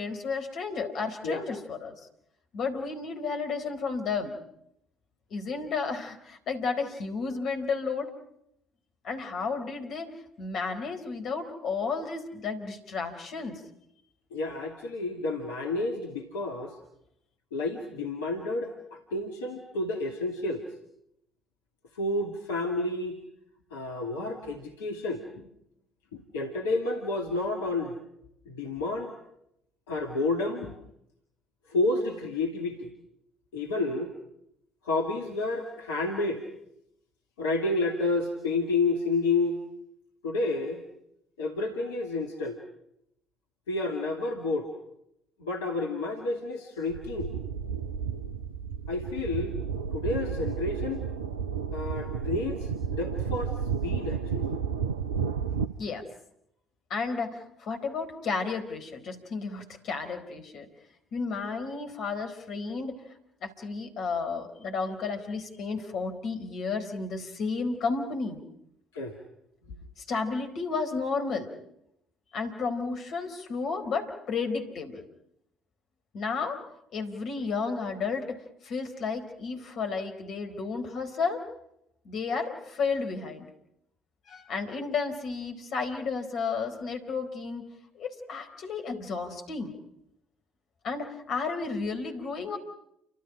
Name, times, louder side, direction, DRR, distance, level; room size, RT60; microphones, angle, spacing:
voice 1, 0.0-2.0 2.5-4.4 5.3-8.1 9.0-10.1 10.4-13.6 55.8-56.1 56.9-60.7 61.1-63.1 63.4-68.4 70.0-71.5 72.3-75.1 76.1-76.6 76.9-81.4 82.0-83.5 84.3-87.6 87.9-89.8 90.8-92.6, left 4 dB, 55° left, 5 dB, 4.3 m, -32 dB
voice 2, 14.3-16.8 17.5-20.6 21.9-23.2 23.7-25.5 26.1-28.0 28.5-29.1 29.9-30.7 31.7-32.9 33.5-34.1 34.8-36.4 37.4-39.6 40.2-40.8 41.4-42.6 43.7-44.7 45.4-47.3 48.9-49.5 49.9-51.1 51.7-54.5 68.9-69.2, left 2 dB, 75° left, 1 dB, 2.4 m, -30 dB
sound 1, 46.9-55.7, right 6 dB, 80° right, 0.9 m, -32 dB
29.5 x 26.0 x 5.0 m, 0.76 s
figure-of-eight pair, 50°, 0 cm